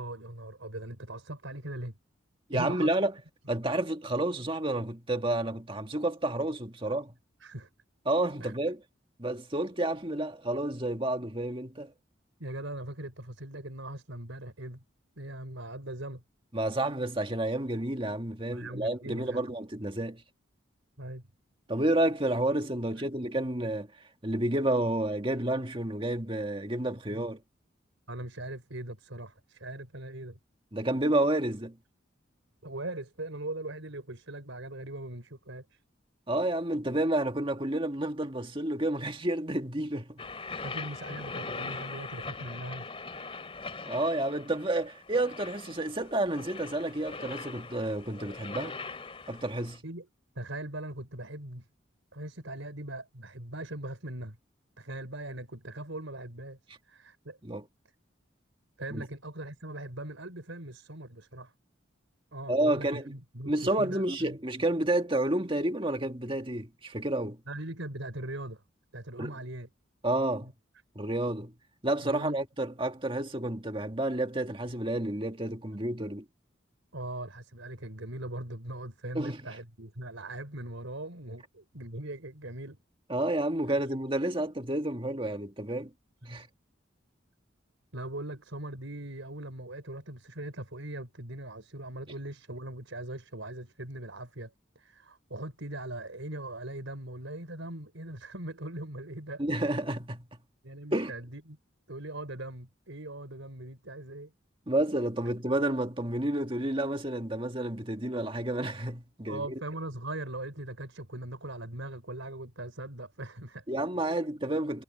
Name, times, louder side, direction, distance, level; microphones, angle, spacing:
voice 1, 0.0-2.0 2.5-2.9 7.4-7.7 8.4-8.5 12.4-14.8 15.2-16.2 18.5-19.5 21.0-21.3 27.1-27.2 28.1-30.4 32.6-35.8 40.6-42.9 49.8-50.1 50.3-51.6 52.1-54.4 54.8-56.6 56.9-57.4 58.8-61.5 62.3-64.4 67.5-68.6 68.9-69.7 70.4-70.5 72.0-72.4 76.9-82.8 87.9-94.5 94.8-99.4 100.6-101.6 101.9-104.3 109.3-114.2, right 1 dB, 80° right, 4.3 m, -40 dB
voice 2, 2.5-3.1 3.5-7.1 8.1-8.8 9.2-11.9 16.5-20.2 21.7-23.9 24.2-27.4 30.7-31.8 36.3-40.2 43.9-48.7 49.3-49.8 57.4-57.6 58.9-59.1 62.5-63.1 63.5-67.4 69.2-69.3 70.0-70.5 71.0-71.5 71.8-76.2 79.1-79.5 83.1-85.9 86.2-86.5 99.4-100.3 100.9-101.1 104.7-109.4 113.7-114.8, right 1 dB, 25° right, 1.8 m, -30 dB
sound 1, 40.2-49.8, left 4 dB, 30° left, 2.5 m, -41 dB
head